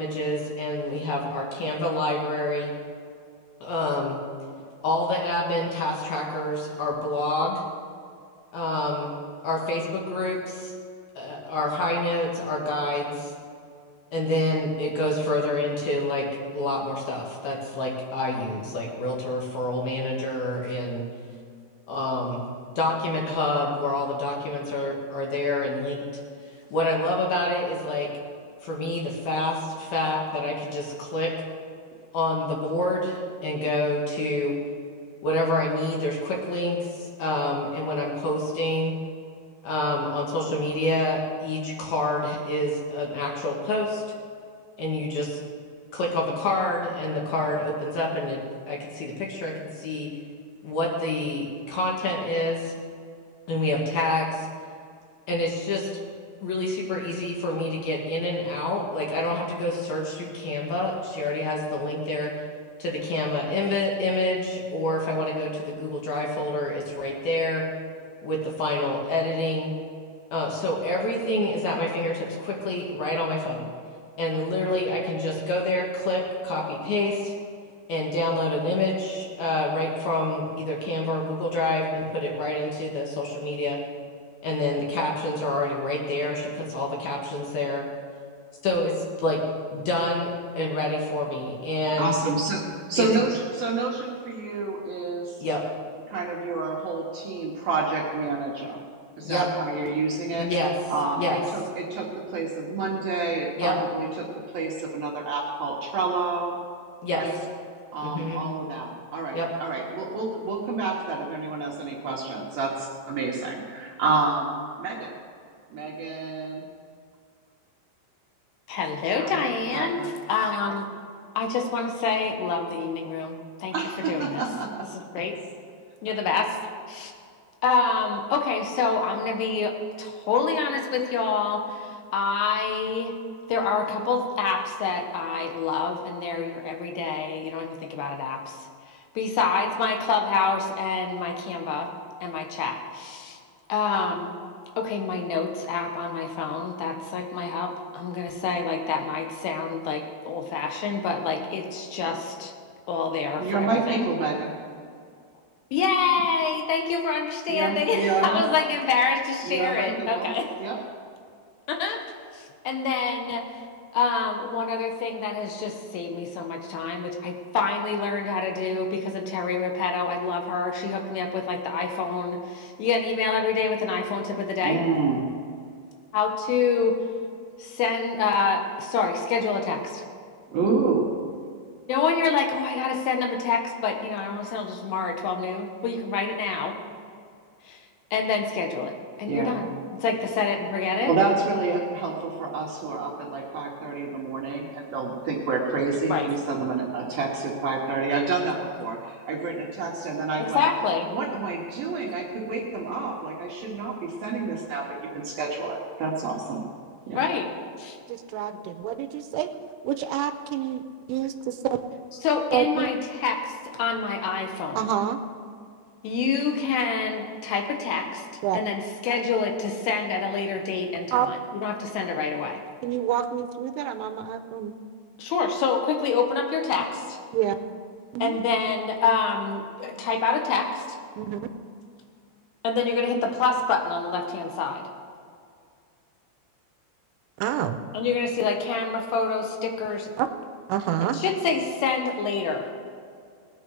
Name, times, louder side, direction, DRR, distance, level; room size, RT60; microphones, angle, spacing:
voice 1, 0.0-2.7 3.6-4.2 4.8-7.6 8.5-9.1 9.4-10.7 11.2-13.3 14.1-16.3 16.5-21.1 21.9-22.4 22.8-26.0 26.7-28.1 28.6-31.3 32.1-34.6 35.2-39.0 39.6-44.0 44.8-45.4 45.9-48.4 48.7-50.1 50.6-52.7 53.5-54.5 55.3-55.9 56.4-62.3 62.8-67.6 68.2-69.7 70.3-73.7 74.2-77.3 77.9-83.8 84.4-87.8 88.6-89.4 89.7-92.1 93.0-93.1 95.4-95.6 99.2-99.5 100.3-100.7 101.1-101.4 103.6-103.7 107.0-107.2 108.0-108.4 109.3-109.5, left 1 dB, 60° left, -1 dB, 3.0 m, -27 dB
voice 2, 92.0-92.6 92.9-95.3 96.1-98.8 99.2-100.5 100.9-102.1 102.3-104.3 104.5-106.5 107.1-107.4 107.9-115.1 115.7-116.6 119.2-120.1 123.7-124.7 153.4-154.5 157.5-158.4 159.4-160.3 160.6-160.8 174.6-175.2 180.5-181.1 189.3-189.5 191.0-200.6 201.1-205.0 205.2-206.6 207.1-207.2, right 4 dB, 65° right, -3 dB, 2.5 m, -28 dB
voice 3, 118.7-120.9 121.4-123.8 124.1-124.4 124.9-125.4 126.0-126.5 126.9-127.1 127.6-129.7 130.0-133.2 133.5-138.7 139.2-141.9 142.2-143.4 143.7-144.3 144.8-152.5 152.9-154.1 155.7-160.5 161.7-162.0 162.3-163.4 163.9-174.8 176.1-177.0 177.6-180.0 181.9-186.8 187.7-187.8 188.1-189.7 190.0-191.1 196.1-196.3 200.4-201.1 207.1-207.5 207.8-208.0 212.2-214.8 216.0-218.3 218.5-222.6 225.2-227.2 228.2-231.0 232.6-234.9 237.9-240.1 241.1-242.7, left 5 dB, 80° left, 4 dB, 3.7 m, -27 dB
voice 4, 208.1-209.5 209.8-210.8 211.1-211.6 212.5-212.9 214.8-215.2 218.4-218.6 221.1-221.3 222.8-224.7 227.3-227.6 228.1-228.4 231.2-231.5 237.4-237.8 240.2-240.3 240.7-241.2, right 11 dB, 90° right, 8 dB, 3.2 m, -27 dB
19.5 x 9.4 x 4.8 m, 2.3 s
omnidirectional pair, 5.7 m